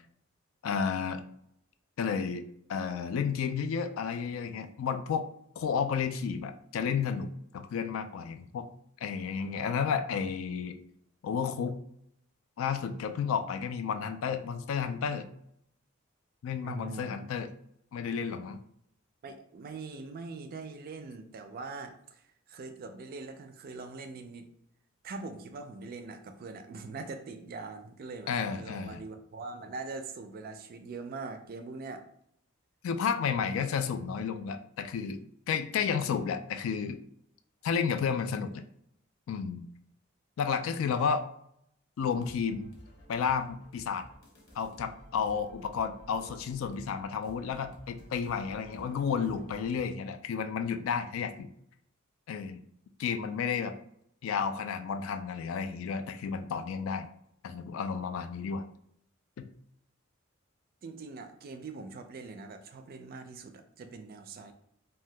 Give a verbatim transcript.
อ่าก็เลยเอ่อเล่นเกมเยอะๆอะไรเยอะๆอย่างเงี้ยมันพวกโคออเปเรทีฟอะจะเล่นสนุกกับเพื่อนมากกว่าอย่างพวกไอ้อย่างเงี้ยอันนั้นแหละไอ้โอเวอร์คุกล่าสุดก็เพิ่งออกไปก็มีมอนฮันเตอร์มอนสเตอร์ฮันเตอร์เล่นอืมามอนสเตอร์ฮันเตอร์ไม่ได้เล่นหรอกมั้งไม่ไม่ไม่ได้เล่นแต่ว่าเคยเกือบได้เล่นแล้วกันเคยลองเล่นนิดๆถ้าผมคิดว่าผมได้เล่นนะกับเพื่อนอ่ะผมน่าจะติดยางก็เลยแบอ่าบเอออ่า ออกมาดีกว่าเพราะว่ามันน่าจะสูบเวลาชีวิตเยอะมากเกมพวกเนี้ยคือภาคใหม่ๆก็จะสูบน้อยลงแล้วแต่คือก็ก็ยังสูบแหละแต่คือถ้าเล่นกับเพื่อนมันสนุกเลยอืมหลักๆก็คือเราก็รวมทีมไปล่าปีศาจเอากับเอาอุปกรณ์เอาส่วนชิ้นส่วนปีศาจมาทำอาวุธแล้วก็ไปตีใหม่อะไรเงี้ยมันก็วนลูปไปเรื่อยๆอย่างเงี้ยแหละคือมันมันหยุดได้ถ้าอยากหยุดเออเกมมันไม่ได้แบบยาวขนาดมอนทันหรืออะไรอย่างงี้ด้วยแต่คือมันต่อเนื่องได้อารมณ์อารมณ์ประมาณนี้ดีกว่าจริงๆอ่ะเกมที่ผมชอบเล่นเลยนะแบบชอบเล่นมากที่สุดอ่ะจะเป็นแนวไซ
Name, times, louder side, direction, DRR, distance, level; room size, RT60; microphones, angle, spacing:
voice 1, 0.6-1.2 2.0-2.4 2.7-5.3 5.6-8.7 9.0-10.8 11.2-11.8 12.6-15.3 16.4-17.5 17.9-18.6 28.3-29.0 32.8-37.0 37.6-38.6 39.3-39.6 40.4-41.2 42.0-42.7 43.1-44.1 44.6-51.5 52.3-52.6 53.0-53.7 54.2-57.1 57.4-58.7 59.4-59.5, left 6 dB, 75° left, 8 dB, 0.3 m, -32 dB
voice 2, 16.6-17.2 19.2-22.2 22.5-24.5 25.0-32.0 60.8-64.5, right 3 dB, 45° right, 7 dB, 0.4 m, -42 dB
sound 1, 42.1-49.8, equal, 55° left, 0.8 m, -54 dB
2.7 x 2.2 x 3.2 m, 0.71 s
head